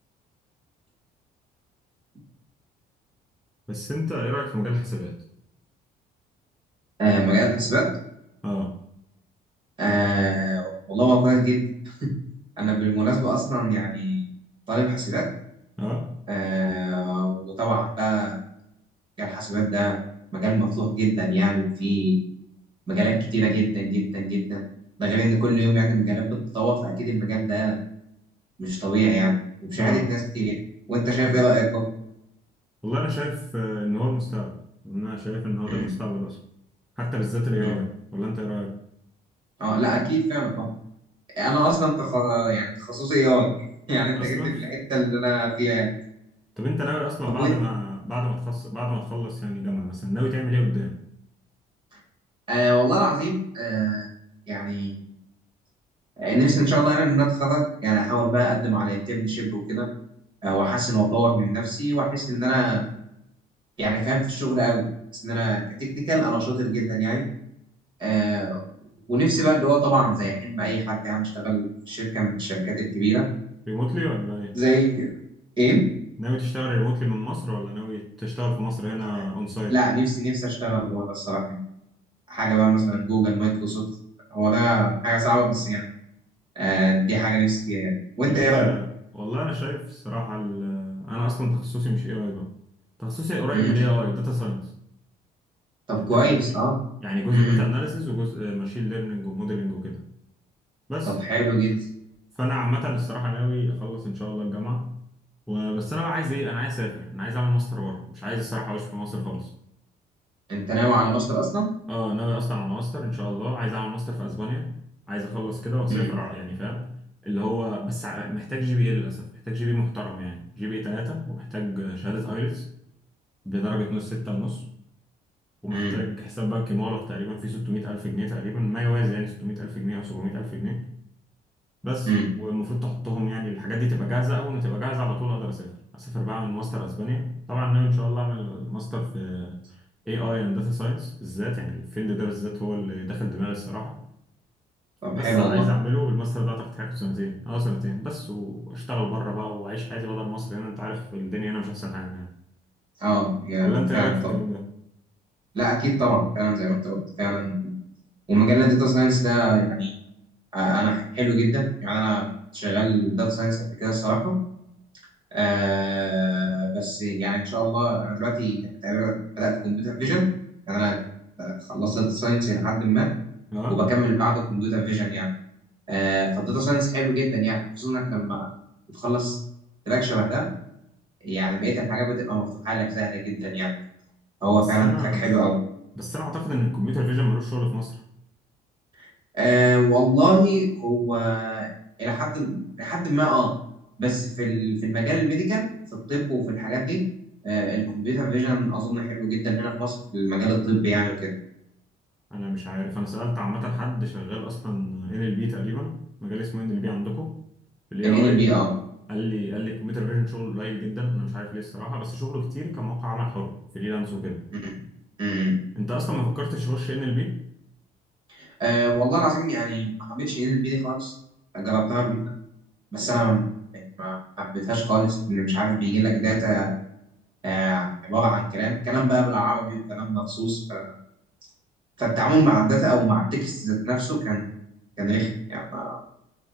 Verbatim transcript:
بس انت ايه رايك في مجال الحسابات؟ آه مجال الحسابات. اه. آه والله هو كويس جدا. انا بالمناسبه اصلا يعني طالب حاسبات. اه. آه وطبعا بقى مجال الحاسبات ده مجال مفتوح جدا يعني، وفي مجالات كتيره جدا جدا جدا. ده غير ان كل يوم يعني المجالات بتتطور، فاكيد المجال ده مش طبيعي يعني، وبشهاده اه. ناس كتير يعني. وانت شايف ايه رايك برضه؟ والله انا شايف آه، ان هو المستقبل. انا شايف ان هو ده مم. المستقبل اصلا. حتى بالذات الاي مم. اي. ولا انت ايه رايك؟ اه لا اكيد فعلا اه. انا اصلا تخ... يعني تخصصي اي اي. يعني انت جبت اصلا. في الحته اللي انا فيها يعني. طب انت ناوي اصلا طب بعد وانت؟ ما بعد ما تخصص بعد ما تخلص يعني جامعه مثلا ناوي تعمل ايه قدام؟ آه والله العظيم آه يعني آه، نفسي ان شاء الله يعني لما اتخرج يعني احاول بقى اقدم على انترنشيب وكده، آه، واحسن واطور من نفسي، واحس ان انا يعني فاهم في الشغل قوي، بس ان انا كتكنيكال انا شاطر جدا يعني. آه ونفسي بقى اللي هو طبعا زي حلم اي حد يعني اشتغل في شركه من الشركات الكبيره. ريموتلي ولا ايه؟ زي ايه؟ ناوي تشتغل ريموتلي من مصر ولا ناوي تشتغل في مصر هنا اون سايت؟ لا نفسي نفسي اشتغل بره الصراحه يعني. حاجه بقى مثلا جوجل مايكروسوفت. هو ده حاجه صعبه بس يعني، آه دي حاجه نفسي فيها يعني. وانت ايه رايك؟ انت والله انا شايف الصراحه ال- انا اصلا تخصصي مش اي اي بقى. تخصصي قريب من الاي مم. اي، داتا ساينس. طب انت كويس اه. يعني جزء داتا مم. اناليسيز وجزء ماشين ليرنينج وموديلنج وكده. طب بس. حلو جدا. فانا عامه الصراحه ناوي اخلص ان شاء الله الجامعه. وبس انا بقى عايز ايه، انا عايز اسافر، انا عايز اعمل ماستر بره، مش عايز الصراحه اعيش في مصر خالص. انت ناوي على ماستر اصلا؟ اه ناوي اصلا على ماستر ان شاء الله، عايز اعمل ماستر في اسبانيا. عايز اخلص كده امم. واسافر يعني فاهم. اللي هو بس ع- محتاج جي بي اي، للاسف محتاج جي بي محترم يعني جي بي اي ثلاثة، ومحتاج شهاده ايلتس بدرجه نص ستة ونص. امم. ومحتاج حساب بنكي مغلق تقريبا فيه ستمائة ألف جنيه تقريبا، ما يوازي يعني ستمائة ألف جنيه أو سبعمائة ألف جنيه. بس امم. والمفروض تحطهم يعني الحاجات دي تبقى جاهزة، أول ما تبقى جاهزة على طول أقدر أسافر أسافر بقى من ماستر أسبانيا. طبعا ناوي إن شاء الله أعمل ماستر في اي اي اند داتا ساينس بالذات، يعني الفيلد ده بالذات هو اللي داخل دماغي الصراحة. طب بس حلو عايز والله. أعمله، الماستر ده أعتقد هياخد سنتين أه سنتين بس، وأشتغل بره بقى وأعيش حياتي بدل مصر هنا، أنت عارف الدنيا هنا مش أحسن حاجة يعني. اه ولا يا أنت إيه رأيك فعلا في طبعا. الكلام ده؟ لا اكيد طبعا فعلا زي ما انت قلت فعلا. ومجال الداتا ساينس ده يعني آه انا حلو جدا يعني. انا كنت شغال داتا ساينس قبل كده الصراحه. آه بس يعني ان شاء الله انا دلوقتي يعني تقريبا بدات كمبيوتر فيجن. يعني انا خلصت داتا ساينس لحد ما، أه. وبكمل بعده كمبيوتر فيجن يعني. آه فالداتا ساينس حلو جدا يعني، خصوصا انك لما بتخلص تراك شبه ده، يعني بقيه الحاجات بتبقى مفتوحه لك سهله جدا يعني. هو بس فعلا تراك أنا حلو قوي. بس أنا أعتقد إن الكمبيوتر فيجن ملوش شغل في مصر. آه والله هو الى حد لحد ما اه. بس في ال- في المجال الميديكال في الطب وفي الحاجات دي، آه الكمبيوتر فيجن اظن حلو جدا هنا في مصر في المجال الطبي يعني وكده. انا مش عارف، انا سالت عامه حد شغال اصلا ان ال بي تقريبا، مجال اسمه ان ال بي عندكم في الاي ال ان ال اي. بي اه. قال لي قال لي الكمبيوتر فيجن شغله قليل جدا، انا مش عارف ليه الصراحه، بس شغله كتير كموقع عمل حر فريلانس وكده. م- م- انت اصلا ما فكرتش تخش ان ال بي؟ آه والله العظيم يعني ما حبيتش ان ال بي دي خالص. جربتها قبل كده، بس انا ما ما حبيتهاش خالص، ان مش عارف بيجي لك داتا آه عباره عن كلام كلام بقى بالعربي وكلام مخصوص. فالتعامل مع الداتا او مع التكست ذات نفسه كان كان رخم يعني.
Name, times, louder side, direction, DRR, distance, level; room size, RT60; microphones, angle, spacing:
voice 1, 3.7-5.1 8.4-8.7 15.8-16.1 29.8-30.1 32.8-34.5 34.8-36.4 37.0-38.7 44.1-44.6 46.6-51.0 73.7-74.5 76.2-79.8 88.3-88.9 89.1-92.5 93.0-94.7 96.1-96.6 97.0-100.0 100.9-101.1 102.4-104.9 105.5-109.5 111.9-114.7 115.1-116.9 117.2-122.6 123.5-124.6 125.6-130.8 131.8-144.0 145.1-152.3 153.6-154.6 173.5-173.8 184.6-185.4 186.0-188.0 202.3-207.4 207.9-208.4 209.1-214.4 215.8-217.3, left 1 dB, ahead, -3 dB, 0.4 m, -28 dB
voice 2, 7.0-7.9 9.8-12.1 12.6-14.2 14.7-15.3 16.3-18.4 19.2-20.0 20.3-22.2 22.9-24.6 25.0-27.8 28.6-30.5 30.9-31.9 35.6-35.9 37.6-37.8 39.6-40.7 41.4-43.5 43.9-45.9 47.3-47.5 52.5-54.1 54.5-55.0 56.2-59.9 60.4-62.9 63.8-64.9 65.1-67.2 68.0-68.6 69.1-73.3 74.5-75.1 75.6-75.9 79.1-79.2 79.7-81.6 82.3-83.9 84.3-85.9 86.5-88.7 93.5-93.8 95.9-96.7 97.3-97.6 101.0-101.9 110.5-111.7 115.9-116.1 125.7-126.0 132.1-132.2 145.0-145.6 153.0-154.3 155.5-157.7 158.3-159.9 160.5-164.3 165.3-170.2 170.7-171.0 171.4-173.1 173.7-175.3 175.9-178.5 178.9-179.4 179.8-180.5 181.2-183.8 184.4-185.5 189.0-189.1 189.3-191.7 192.0-193.5 194.0-197.0 197.4-201.3 208.0-208.7 214.6-214.7 215.2-215.6 218.3-221.1 221.5-222.3 222.9-223.4 223.7-226.7 227.4-230.9 232.0-234.5 235.0-236.0, right 2 dB, 30° right, -3 dB, 1.3 m, -23 dB
3.4 x 2.1 x 2.6 m, 0.74 s
cardioid pair, 110°, 17 cm